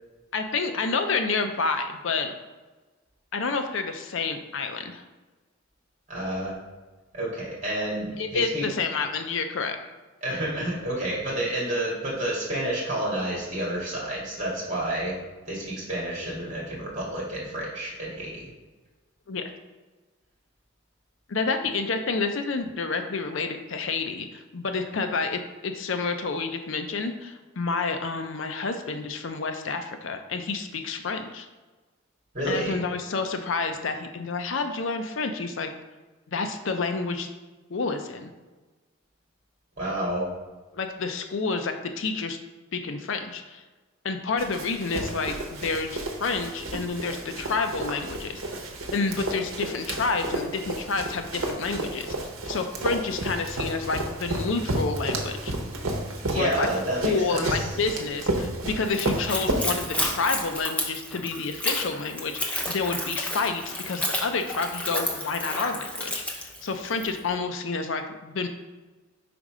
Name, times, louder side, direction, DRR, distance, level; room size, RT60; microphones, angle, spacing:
voice 1, 0.3-2.3 3.3-5.0 8.2-9.8 19.3-19.4 21.3-31.5 32.5-35.7 36.3-37.3 37.7-38.3 40.7-42.4 42.7-43.6 44.0-48.4 48.9-52.1 52.4-55.5 56.3-56.7 57.0-68.5, left 4 dB, 65° left, 6 dB, 0.5 m, -29 dB
voice 2, 6.1-6.6 7.1-8.7 10.2-15.2 15.5-18.5 32.3-32.8 39.8-40.3 56.3-57.7, right 1 dB, 35° right, -5 dB, 2.0 m, -29 dB
Run, 44.4-60.5, right 1 dB, 80° right, 0.9 m, -32 dB
Splash splatter / Trickle dribble, 58.8-67.2, left 1 dB, 5° left, 0.6 m, -32 dB
5.1 x 4.1 x 4.9 m, 1.2 s
head